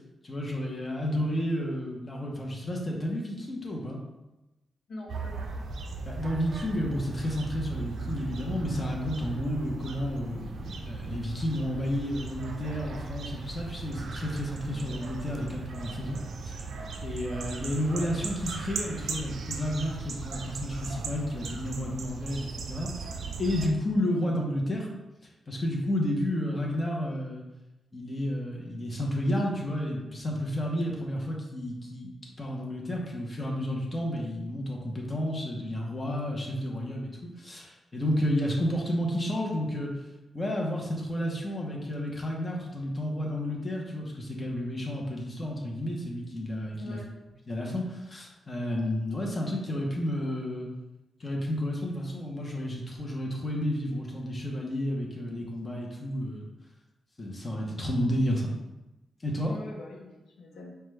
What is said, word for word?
Tu vois, j'aurais adoré euh, la... Enfin, je sais pas si t'as t'as vu Viking, toi, ou pas? Non, pas du tout. Bah, dans Viking, bon, c'est très centré sur les Vikings, évidemment, mais ça raconte en gros euh, comment euh, les Vikings ont envahi l'Angleterre, la France et tout ça. Tu sais, c'est très très centré sur l'Angleterre les quatre premières saisons. Et euh, il y a une relation qui se crée entre Ragnar, qui est le personnage principal, qui va devenir roi de Norvège, et cetera. Et du coup, le roi d'Angleterre. Parce que du coup, au début, Ragnar, euh, il, est, euh, il est simple garde, tu vois, et simple fermier la première fois qu'il qu'il, qu'il part en Angleterre. Puis au fur et à mesure du temps, ben, il monte en compétences, devient roi, chef de royaume et tout. Et donc, euh, il y a ce comportement qui change. Donc, euh, ouais, avoir cette relation avec, avec Ragnar tout en étant roi d'Angleterre, tu vois, parce que c'est quand même le méchant un peu de l'histoire, entre guillemets, c'est lui qui l'a ouais. à la fin. Euh, ouais, c'est un truc qui aurait pu me, qui aurait pu me correspondre. De toute façon, moi, j'aurais, j'ai trop, j'aurais trop aimé vivre au temps des chevaliers avec euh, les combats et tout. Euh, ça aurait été trop mon délire, ça. Et toi? Ouais, ouais, ouais.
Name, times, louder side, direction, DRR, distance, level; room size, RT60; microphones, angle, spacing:
voice 1, 0.2-4.0 6.0-16.7 17.0-23.0 23.4-24.9 25.5-27.4 27.9-39.9 40.3-47.0 47.5-50.7 51.2-56.5 57.2-58.5 59.2-59.5, equal, 30° left, -1 dB, 0.8 m, -31 dB
voice 2, 4.9-5.7 46.8-47.1 59.5-60.8, left 1 dB, 85° left, -1 dB, 0.8 m, -43 dB
sound 1, 5.1-23.7, right 3 dB, 70° right, 0.4 m, -38 dB
4.8 x 2.2 x 3.2 m, 1.0 s
cardioid pair, 90°, 0 cm